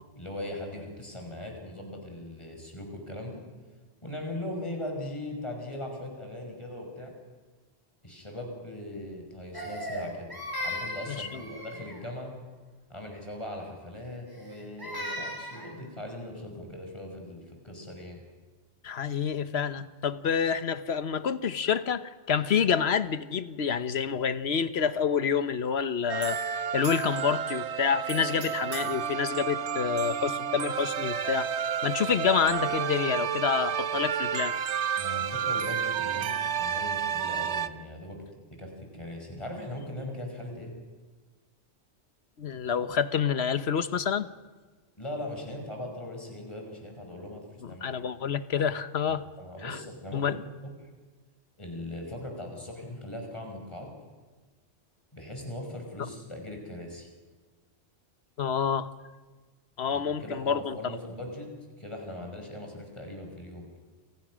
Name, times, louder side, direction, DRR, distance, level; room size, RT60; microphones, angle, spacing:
voice 1, 0.2-3.4 4.0-7.1 8.0-10.3 10.6-12.3 12.9-18.2 35.0-38.2 38.5-40.7 45.0-48.0 49.0-50.7 51.6-53.9 55.1-57.1 59.9-61.5 61.8-63.6, left 1 dB, 25° left, 2 dB, 5.7 m, -39 dB
Crying sobbing, 9.5-12.1 14.3-15.7, left 1 dB, 20° right, 5.9 m, -37 dB
voice 2, 11.1-11.4 18.8-34.5 42.4-44.3 47.6-49.2 49.6-49.8 50.1-50.4 58.4-58.9 59.8-60.8, left 7 dB, 70° left, 13 dB, 1.3 m, -28 dB
sound 1, 26.1-37.7, right 8 dB, 80° right, 1.3 m, -31 dB
28.5 x 27.5 x 6.3 m, 1.3 s
omnidirectional pair, 1.1 m